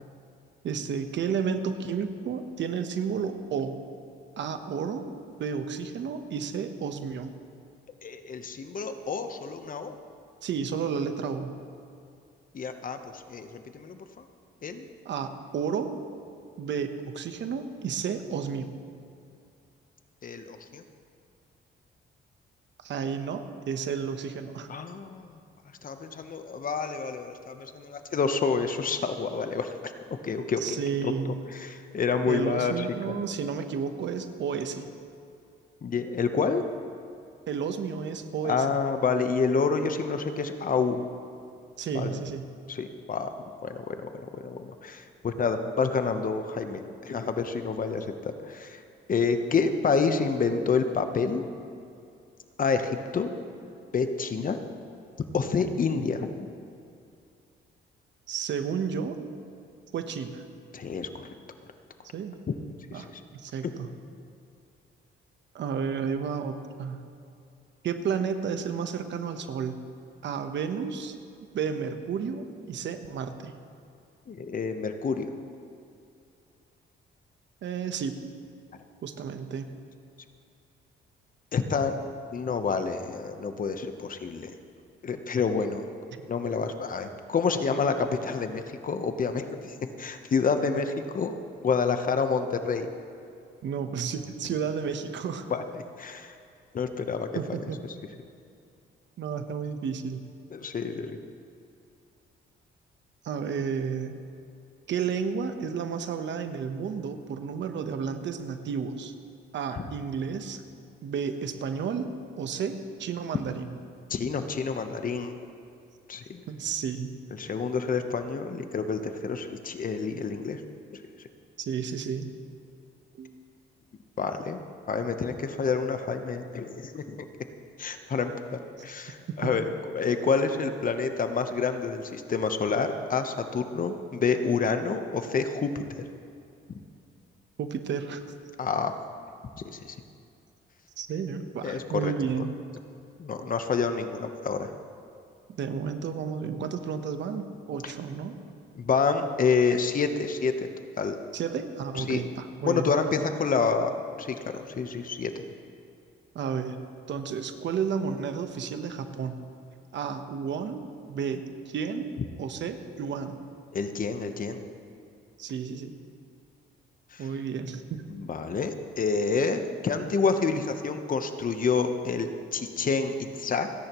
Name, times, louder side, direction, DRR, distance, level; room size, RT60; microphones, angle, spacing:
voice 1, 0.6-3.8 4.4-5.1 5.4-7.3 10.4-11.6 15.0-15.9 16.6-18.7 22.8-24.7 30.6-31.4 32.2-34.8 37.5-38.7 41.8-42.4 58.3-59.2 59.9-60.4 62.1-62.4 62.9-63.9 65.5-67.0 67.8-69.8 70.2-71.2 71.5-73.5 77.6-78.2 79.0-79.8 93.6-95.5 97.3-97.8 99.2-100.3 103.2-104.1 104.9-109.1 109.5-110.6 111.0-112.1 112.4-113.7 116.5-117.2 121.6-122.3 123.2-123.3 129.4-129.5 137.6-138.2 141.0-142.5 145.5-148.3 151.3-152.9 156.3-156.8 157.1-159.4 159.9-160.8 161.1-162.1 162.4-163.4 165.4-165.9 167.2-168.1, right 6 dB, 65° right, 8 dB, 1.1 m, -32 dB
voice 2, 8.0-10.0 12.5-14.2 14.6-14.9 20.2-20.8 24.7-25.4 25.8-29.9 30.2-30.8 31.0-31.1 31.5-32.9 35.8-36.6 38.4-41.0 41.9-42.1 42.7-43.3 43.6-48.8 49.1-51.4 52.6-53.3 53.9-54.6 55.3-56.5 60.7-61.3 62.5-62.6 62.9-63.2 63.6-63.7 74.3-75.3 81.5-82.0 82.3-84.5 85.0-85.8 86.3-91.4 91.6-92.9 95.5-96.3 96.7-97.3 100.5-101.2 109.7-109.8 114.1-115.3 116.1-116.4 117.4-120.6 124.2-124.6 124.9-127.2 127.8-129.7 129.9-136.1 138.6-138.9 139.6-140.0 141.6-142.1 143.2-144.7 147.8-147.9 148.8-151.2 151.9-152.2 152.6-155.4 163.7-164.6 167.1-167.3 168.1-173.7, left 5 dB, 45° left, 8 dB, 1.0 m, -28 dB
29.5 x 10.5 x 3.1 m, 2.5 s
cardioid pair, 90°, 20 cm